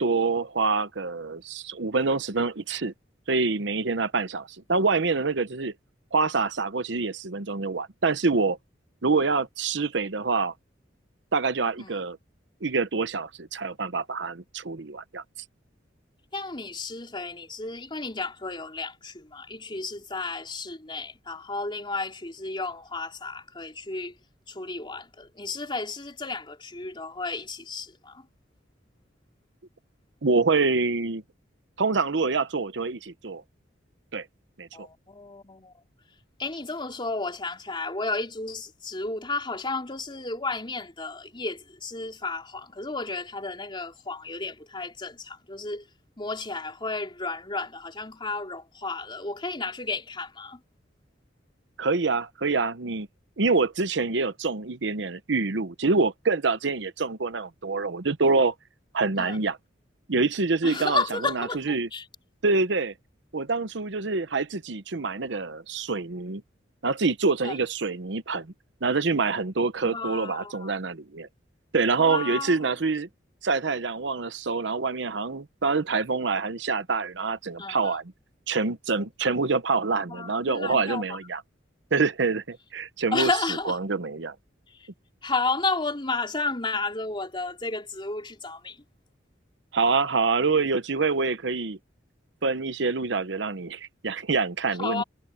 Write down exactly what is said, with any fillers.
多花个五分钟十分钟一次，所以每一天大概半小时。但外面的那个就是花洒洒过，其实也十分钟就完。但是我如果要施肥的话，大概就要一个、嗯、一个多小时才有办法把它处理完这样子。像你施肥，你是因为你讲说有两区嘛，一区是在室内，然后另外一区是用花洒可以去处理完的。你施肥是这两个区域都会一起施吗？我会通常如果要做，我就会一起做。对，没错。哦，哎，你这么说，我想起来，我有一株植物，它好像就是外面的叶子是发黄，可是我觉得它的那个黄有点不太正常，就是摸起来会软软的，好像快要融化了。我可以拿去给你看吗？可以啊，可以啊。你因为我之前也有种一点点的玉露，其实我更早之前也种过那种多肉，我觉得多肉很难养。有一次就是刚好想说拿出去，对对对，我当初就是还自己去买那个水泥，然后自己做成一个水泥盆，然后再去买很多颗多肉把它种在那里面。对，然后有一次拿出去晒太阳忘了收，然后外面好像不知道是台风来还是下大雨，然后它整个泡完，嗯、全整全部就泡烂了，然后就我后来就没有养，对对对，全部死光就没养。好，那我马上拿着我的这个植物去找你。好啊好啊，如果有机会我也可以分一些鹿角蕨让你养养看。如果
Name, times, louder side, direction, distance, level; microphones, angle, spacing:
voice 1, 0.0-2.9 3.3-5.7 6.1-8.6 9.0-10.5 11.3-12.2 12.6-15.2 30.2-31.2 31.8-33.4 34.1-34.3 34.6-34.9 51.8-53.1 53.4-58.5 58.9-59.6 60.1-61.0 61.3-61.9 62.4-62.9 63.3-66.4 66.8-68.5 68.8-71.3 71.7-73.1 73.4-78.0 78.5-81.4 81.9-83.3 83.6-84.3 89.7-91.8 92.4-95.0, right 4 dB, 70° right, 0.9 m, -26 dB
voice 2, 16.3-24.2 24.5-28.3 34.7-35.7 36.4-45.9 46.2-50.6 59.2-59.4 60.6-62.1 67.4-67.6 69.8-70.8 72.0-72.7 77.6-78.0 80.1-81.2 83.1-83.8 84.7-84.9 85.2-88.8 94.8-95.0, left 3 dB, 25° left, 3.6 m, -32 dB
head